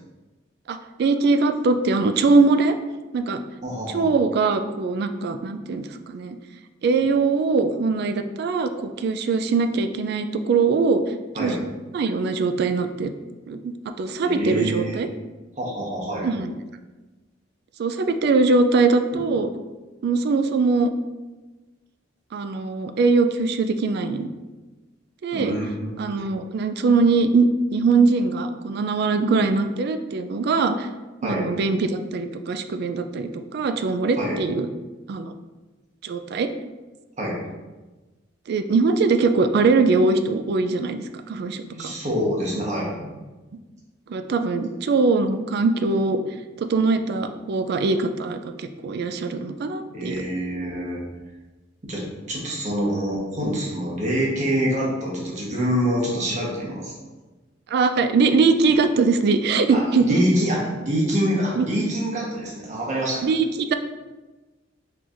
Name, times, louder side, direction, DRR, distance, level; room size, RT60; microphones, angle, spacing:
voice 1, 0.7-2.7 3.1-3.4 3.9-6.4 6.8-11.0 11.4-11.6 11.9-13.1 13.5-15.1 16.2-16.5 17.8-19.5 20.0-20.9 22.3-24.3 25.2-25.6 26.0-30.9 31.2-34.7 35.1-35.3 36.0-36.5 38.5-41.9 44.1-46.2 46.6-50.2 57.7-60.2 61.6-61.7 63.2-63.7, right 4 dB, 60° right, 8 dB, 0.3 m, -21 dB
voice 2, 3.6-4.1 11.3-11.6 14.2-15.0 15.6-16.3 25.3-26.2 31.2-31.5 34.2-34.4 37.2-37.4 41.7-43.1 49.9-51.0 51.8-57.0 59.7-63.2, equal, 40° right, -3 dB, 1.1 m, -26 dB
4.5 x 3.9 x 2.5 m, 1.2 s
head